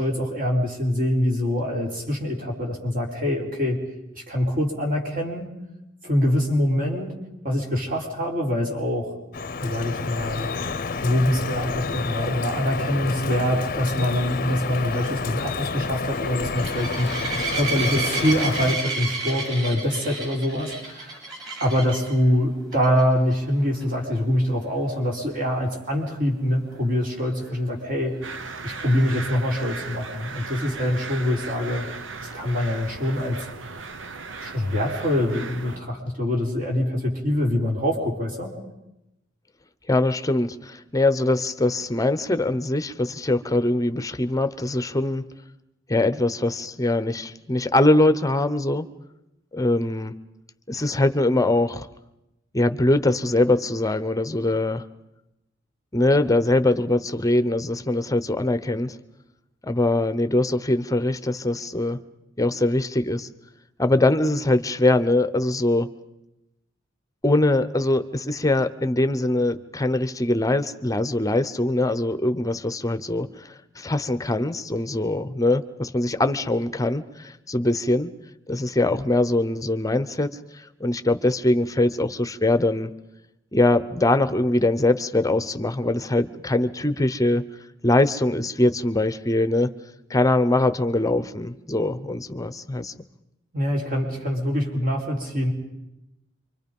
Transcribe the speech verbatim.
jetzt auch eher ein bisschen sehen wie so als Zwischenetappe, dass man sagt, hey, okay, ich kann kurz anerkennen für einen gewissen Moment, was ich geschafft habe, weil es auch, wie sage ich mal, lobenswert oder, oder anerkennungswert, dass man, dass man beispielsweise etwas geschafft hat oder dass man vielleicht ein körperliches Ziel erreicht hat im Sport und mal Bestzeit oder sowas. Aber dass du da nicht hingehst und sagst, ich ruhe mich darauf aus, sondern dass du eher als Antrieb ne, probierst, stolz zu fischen und sagst, hey, ich probiere mich jetzt nochmal stolz zu machen. Und das ist ja dann schon, wo ich sage, das kann man ja dann schon als schon wertvoll betrachten. Ich glaube, das ist eher die Perspektive, wie man drauf guckt, weißt du? Ja, das stimmt. Nee, also das, das Mindset an sich, was ich ja auch gerade irgendwie beschrieben habe, das ist schon ja etwas, was ja nicht, nicht alle Leute haben so. Ähm, Es ist halt nur immer auch, ja, blöd, das so selber zu sagen oder so, da, ne, da selber drüber zu reden, also dass man das halt so anerkennt. Aber nee, du hast auf jeden Fall recht, dass das äh, ja auch sehr wichtig ist. Aber dann ist es halt schwer, ne, also so, ohne, also es ist ja in dem Sinne keine richtige Leist, so Leistung, ne, also irgendwas, was du halt so fassen kannst und so, ne, was man sich anschauen kann, so ein bisschen. Das ist ja auch mehr so ein, so ein Mindset. Und ich glaube, deswegen fällt es auch so schwer, dann ja danach irgendwie deinen Selbstwert auszumachen, weil es halt keine typische Leistung ist, wie zum Beispiel, ne, keine Ahnung, Marathon gelaufen, so und sowas. Heißt so. Ja, ich kann ich kann es wirklich gut nachvollziehen.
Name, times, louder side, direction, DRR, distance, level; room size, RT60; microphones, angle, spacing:
voice 1, 0.0-3.8 4.1-5.5 6.0-7.2 7.4-9.1 9.6-10.5 11.0-21.2 21.6-28.2 28.6-31.9 32.3-33.5 34.4-38.5 93.5-95.5, left 1 dB, 45° right, -1 dB, 4.8 m, -24 dB
Drip, 9.3-18.7, left 4 dB, 45° left, 0.8 m, -29 dB
sound 1, 14.2-22.1 22.7-23.0 23.3-23.4 23.8-23.9 27.5-27.6, right 4 dB, 20° right, 8.0 m, -31 dB
sound 2, 28.2-35.8, right 4 dB, 75° right, 1.1 m, -37 dB
voice 2, 39.9-45.3 45.9-48.9 49.5-50.1 50.7-51.9 52.5-54.8 55.9-59.0 59.6-62.0 62.4-63.3 63.8-65.9 67.2-78.1 78.5-82.9 83.5-87.4 87.8-89.7 90.1-92.9, left 2 dB, 15° left, 11 dB, 0.9 m, -22 dB
28.0 x 25.0 x 5.4 m, 0.90 s
head